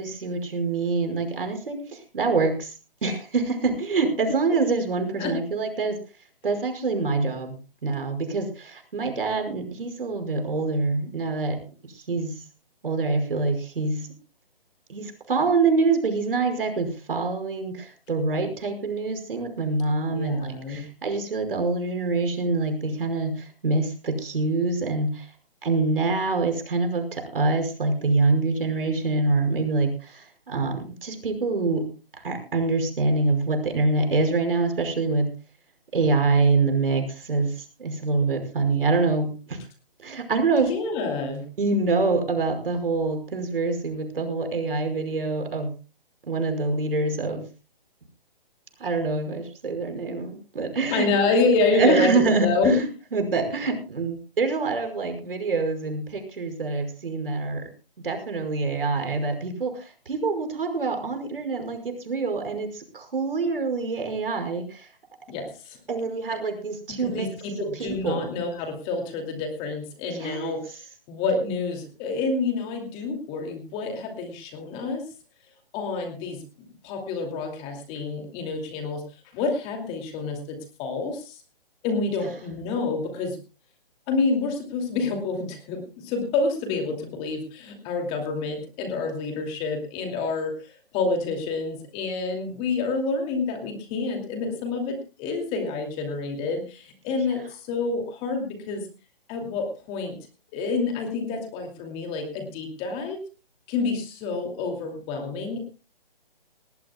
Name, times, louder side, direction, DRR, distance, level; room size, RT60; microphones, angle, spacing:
voice 1, 0.0-2.7 3.0-6.0 6.4-11.6 11.9-12.4 12.8-14.1 14.9-25.3 25.6-31.9 32.2-35.3 35.9-39.6 40.0-40.7 41.6-45.7 46.3-47.4 48.8-51.1 51.7-57.7 58.0-64.9 65.9-68.3 70.1-70.6, right 3 dB, 70° right, 6 dB, 5.6 m, -25 dB
voice 2, 20.1-20.8 40.7-41.5 50.9-52.7 65.3-65.8 67.0-70.7 71.1-75.1 75.7-79.0 79.3-81.4 81.8-83.4 84.1-90.6 90.9-98.8 99.3-100.2 100.5-103.2 103.7-105.6, left 3 dB, 20° left, 4 dB, 2.6 m, -28 dB
19.0 x 18.0 x 2.3 m, 0.32 s
hypercardioid pair, 150°, 29 cm